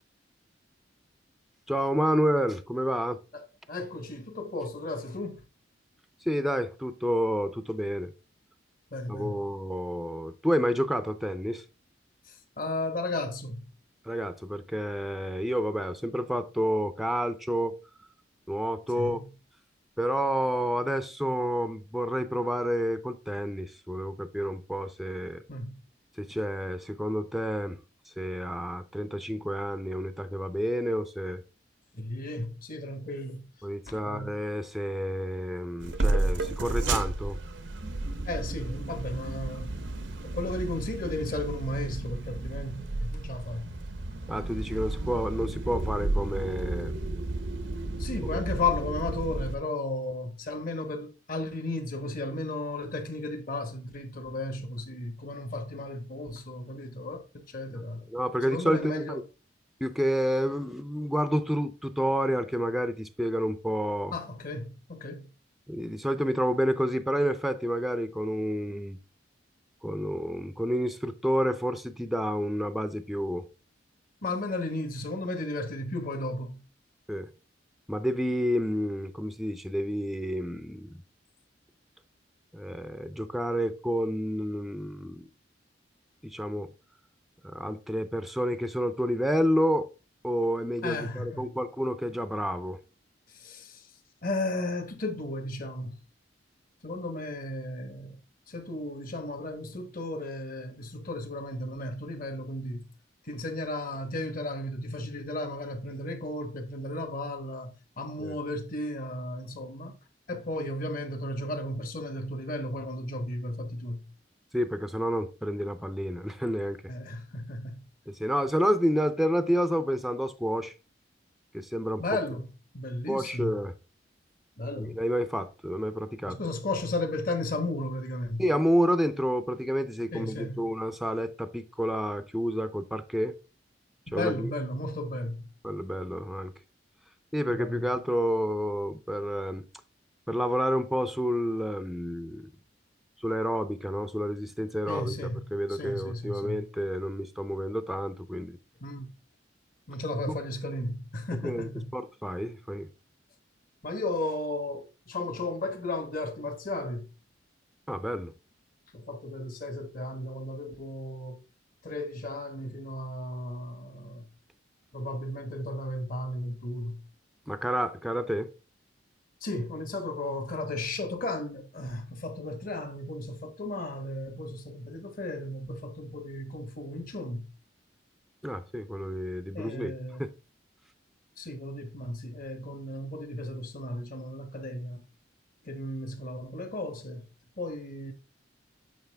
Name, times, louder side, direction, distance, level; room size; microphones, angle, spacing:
voice 1, 1.7-3.2 6.2-8.1 9.1-11.6 14.1-17.7 18.5-19.2 20.0-25.4 26.2-27.8 28.2-31.4 33.6-37.4 44.3-47.0 48.2-48.4 58.1-59.2 59.8-64.1 65.7-69.0 69.8-73.5 77.1-77.3 77.9-81.0 82.5-85.3 86.2-86.7 87.4-89.9 90.2-92.8 108.2-108.4 114.5-116.8 118.1-120.7 121.5-122.0 123.1-123.7 124.8-126.4 128.4-133.4 134.1-134.5 135.6-136.5 137.3-139.6 140.3-142.5 143.2-145.2 145.5-148.6 151.4-152.9 157.9-158.3 167.5-168.5 178.4-179.9 180.2-180.3, equal, ahead, 0.4 m, -29 dB
voice 2, 3.3-5.4 8.9-9.3 12.2-13.7 19.0-19.3 25.5-25.8 31.9-33.5 33.9-34.3 38.2-39.7 40.2-43.7 48.0-58.1 58.5-59.2 64.1-65.3 74.2-76.6 90.8-91.5 93.3-93.9 94.2-96.0 96.8-98.2 98.5-102.8 103.2-110.0 110.3-114.1 116.9-117.8 122.0-122.5 122.7-123.6 124.6-125.0 126.3-128.4 130.1-130.6 134.1-135.5 137.5-137.9 144.9-146.6 148.8-149.1 149.9-152.0 153.8-157.0 158.9-161.4 161.8-164.3 164.9-167.0 169.4-177.5 179.5-180.3 181.4-185.0 185.6-187.3 187.6-188.1, left 2 dB, 50° left, 1.2 m, -34 dB
sound 1, 35.8-49.6, right 2 dB, 85° right, 0.8 m, -32 dB
8.1 x 4.2 x 3.3 m
head